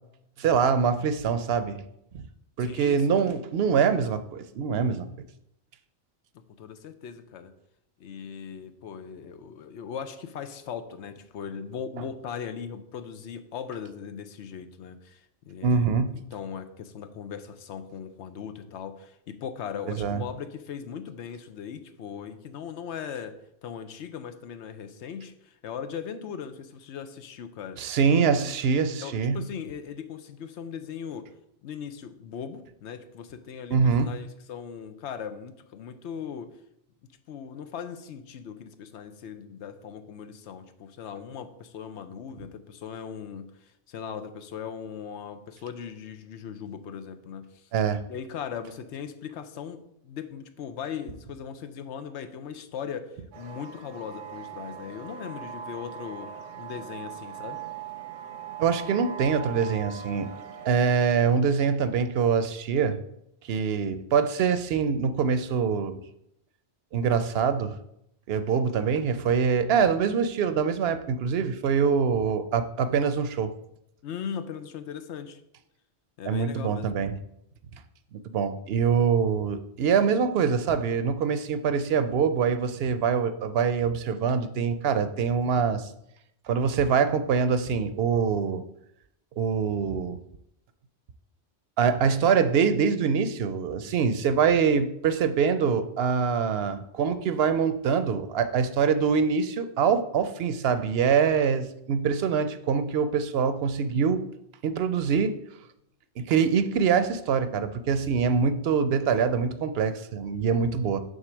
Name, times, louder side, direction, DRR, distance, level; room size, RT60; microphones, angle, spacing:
voice 1, 0.4-1.8 2.6-5.1 15.6-16.1 20.0-20.2 27.8-29.4 33.7-34.1 47.7-48.0 58.6-60.3 60.7-63.0 63.4-66.0 66.9-67.8 68.3-73.5 76.3-77.1 78.3-85.9 86.5-88.6 89.4-90.2 91.8-104.2 104.6-105.3 106.2-111.0, right 6 dB, 70° right, 11 dB, 0.7 m, -24 dB
voice 2, 2.6-3.3 6.3-7.5 8.0-23.3 23.6-27.8 28.3-28.5 29.0-31.3 31.6-36.5 37.3-47.7 48.1-57.6 74.0-75.4 76.2-76.9 93.8-94.0, left 7 dB, 85° left, 10 dB, 1.0 m, -39 dB
sound 1, 53.3-60.7, right 8 dB, 90° right, 1.0 m, -40 dB
6.5 x 3.7 x 6.1 m, 0.78 s
omnidirectional pair, 1.1 m